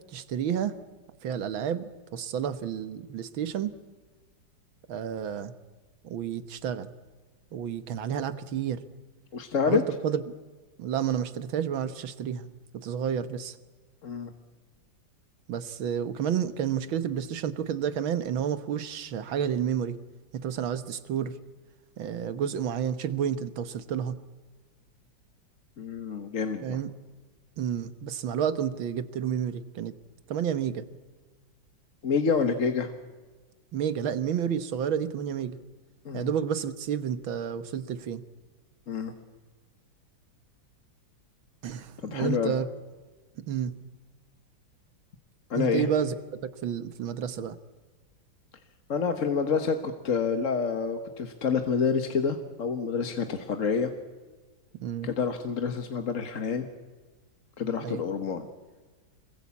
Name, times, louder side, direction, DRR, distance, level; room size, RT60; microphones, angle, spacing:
voice 1, 0.1-0.8 1.2-3.7 4.9-5.5 6.0-6.9 7.5-8.8 9.7-10.2 10.8-12.5 12.7-13.6 15.5-20.0 20.3-21.4 22.0-24.2 26.6-26.9 27.6-29.9 30.3-30.9 33.7-35.6 36.1-38.2 41.6-42.7 43.5-43.8 45.6-46.2 46.4-47.6 54.8-55.1 57.8-58.0, right 8 dB, 85° right, 12 dB, 2.0 m, -30 dB
voice 2, 9.3-9.8 14.0-14.3 25.8-26.8 32.0-32.9 36.0-36.3 38.9-39.1 42.1-42.5 45.5-45.9 48.9-53.9 55.0-56.7 57.6-58.5, left 5 dB, 45° left, 7 dB, 1.5 m, -28 dB
26.0 x 21.5 x 8.5 m, 1.3 s
omnidirectional pair, 2.1 m